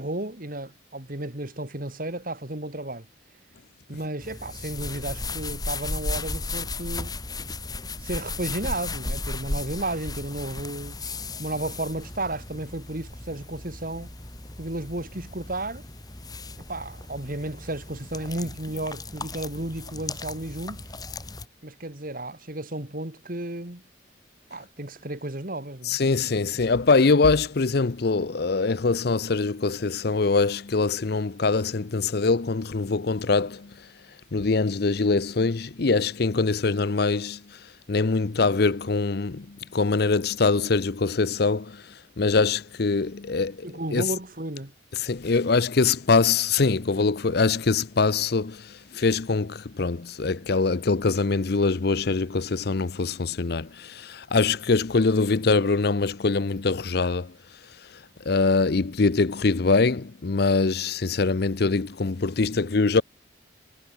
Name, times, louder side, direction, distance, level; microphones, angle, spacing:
voice 1, 0.0-3.1 3.9-7.1 8.0-11.0 11.4-14.1 14.6-15.8 16.7-20.8 21.6-23.8 24.5-26.0 43.6-44.7, right 1 dB, 45° right, 2.6 m, -33 dB
sound 1, 4.2-21.4, left 3 dB, 20° left, 2.6 m, -35 dB
voice 2, 25.8-33.7 34.3-37.6 37.9-41.8 42.2-44.0 44.9-57.3 58.2-63.0, left 4 dB, 55° left, 0.6 m, -23 dB
head